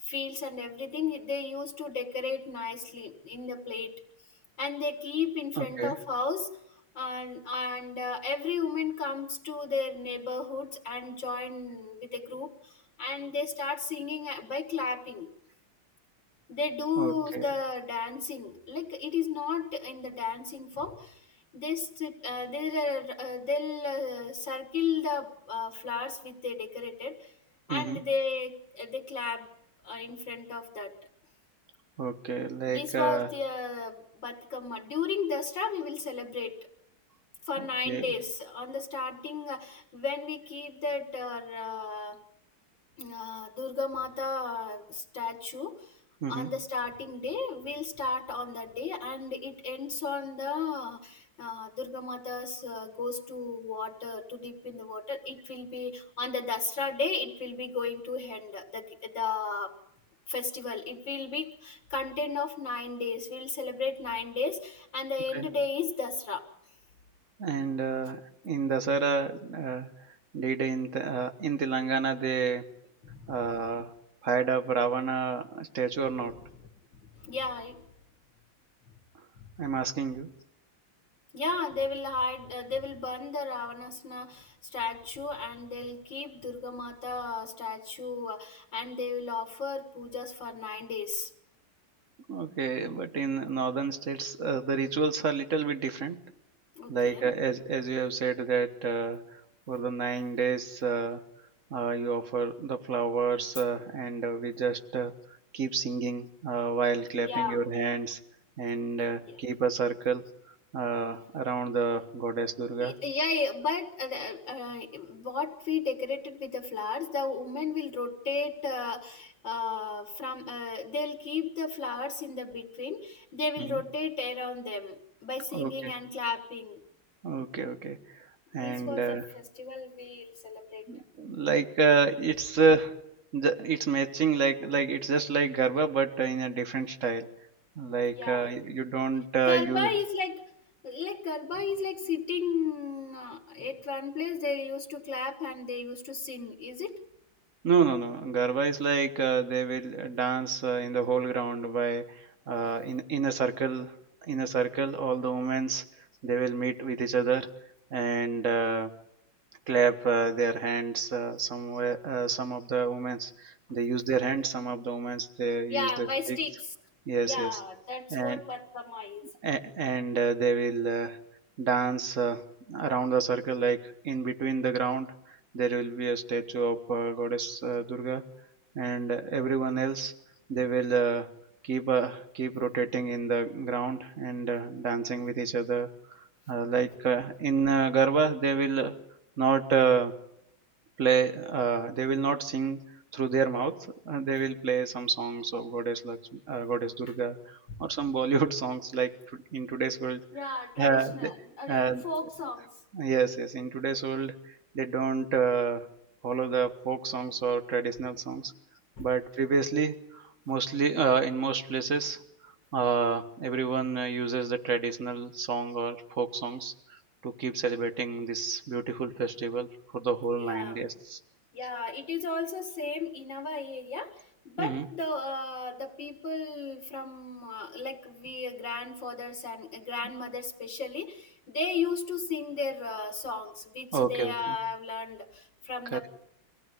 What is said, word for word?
fields and everything, they used to decorate nicely in the plate, and they keep in front of Okay. house. And, and uh, every woman comes to their neighborhoods and join with a group, and they start singing uh, by clapping. They do Okay. the dancing, like it is not in the dancing form. This uh, they'll uh, they'll uh, circle the uh, flowers with they decorated, and Mm-hmm. they they clap uh, in front of that. Okay. Like This was uh, the uh, Batkama. During Dasra we will celebrate for nine okay. days on the starting, uh, when we keep that uh, uh, Durga Mata statue. On the Mm-hmm. starting day, we'll start on that day, and it ends on the uh, Durga Mata's uh, goes to water to dip in the water. It will be on the Dasra day. It will be going to end the the festival. It will be content of nine days. We'll celebrate nine days, and the end Okay. day is Dasra. And uh, in Dasara, uh, did in uh, in Telangana they uh, fired up Ravana statue or not? Yeah, it, I'm asking you. Yeah, they will hide. Uh, they will burn the Ravanasana statue, and they'll keep Durga Mata statue, uh, and they will offer pujas for nine days. Okay, but in northern states, uh, the rituals are little bit different. Like uh, Okay. as as you have said that uh, for the nine days uh, uh, you offer the flowers uh, and uh, we just uh, keep singing uh, while clapping Yeah. your hands and uh, Yeah. keep a circle uh, around the goddess Durga. Y- Yeah, yeah, but uh, uh, what we decorated with the flowers, the women will rotate uh, uh, from. Uh, they'll keep the flowers in the between. They will Mhm. rotate around them by singing Okay, and clapping. okay, okay, This and was a uh, festival we celebrate. like uh, it's uh, the- it's matching like like it's just like Garba but uh, in a different style. Like uh, Yeah, you don't uh, Garba use. is like like Garba is like sitting uh, at one place. They used to clap and they used to sing. Is it? No, no, no. Garba is like uh, they will dance uh, in the whole ground by uh, in in a circle. In a circle, all the women's they will meet with each other and uh, clap uh, their hands. Uh, somewhere, uh, some of the women's they use their hands. Some of the women's they use Yeah, their by sticks. sticks. Yes, yes, Yeah, that's and what Batkama is. a- and uh, they will uh, dance uh, around the circle like in between the ground there will be a statue of uh, goddess uh, Durga and everyone else they will uh, keep uh, keep rotating in the ground and uh, dancing with each other uh, like uh, in uh, Garba they will not uh, play uh, they will not sing through their mouth uh, they will play some songs of goddess Lakshmi, uh, goddess Durga or some Bollywood songs like to- in today's world Yeah, uh, they, traditional, uh, uh, like folk songs. yes, yes, in today's world they don't uh, follow the folk songs or traditional songs but previously mostly uh, in most places uh, everyone uh, uses the traditional song or folk songs to keep celebrating this beautiful festival for the whole nine Yeah, days. yeah. It is also same in our area, but the Mm-hmm. uh, the people from uh, like we uh, grandfathers and grandmothers especially, they used to sing their uh, songs which Okay, they okay. have learned from the Correct.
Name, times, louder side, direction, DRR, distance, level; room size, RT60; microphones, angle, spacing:
voice 1, 0.0-3.9 4.6-6.5 7.0-15.3 16.5-21.3 21.5-27.3 27.7-29.5 29.8-30.9 32.7-36.5 37.5-42.2 43.0-46.0 46.3-59.7 60.3-66.5 73.1-73.4 77.2-77.8 81.3-91.3 96.8-97.3 107.2-107.6 109.3-109.4 112.8-126.8 128.6-130.8 138.1-138.5 139.4-140.4 140.8-147.0 165.7-166.7 167.2-169.2 200.3-202.7 209.0-209.1 220.4-220.9 221.5-236.1, left 4 dB, 60° left, 5 dB, 2.3 m, -34 dB
voice 2, 5.6-5.9 17.0-17.5 27.7-28.0 32.0-33.3 37.6-38.1 46.2-46.5 65.3-65.5 67.4-69.9 70.3-72.6 73.3-73.9 74.2-76.4 79.6-80.3 92.3-96.2 96.9-99.4 99.7-101.2 101.7-105.1 105.5-108.2 108.6-110.2 110.7-113.0 123.6-123.8 125.5-125.9 127.2-128.3 128.5-129.3 130.9-133.0 133.3-137.3 137.8-139.9 147.6-154.0 154.3-155.8 156.2-157.5 157.9-158.9 159.7-166.4 167.1-167.6 168.1-168.4 169.4-171.2 171.6-178.2 178.7-180.1 180.5-181.3 181.6-189.0 189.4-190.2 191.0-192.9 193.1-200.2 200.8-201.3 201.7-202.0 202.9-205.9 206.2-208.5 209.0-217.0 217.2-219.7 219.9-221.2 224.6-224.9 233.9-234.6 235.9-236.0, right 5 dB, 40° right, 9 dB, 1.4 m, -29 dB
25.5 x 17.0 x 9.4 m, 0.81 s
omnidirectional pair, 2.4 m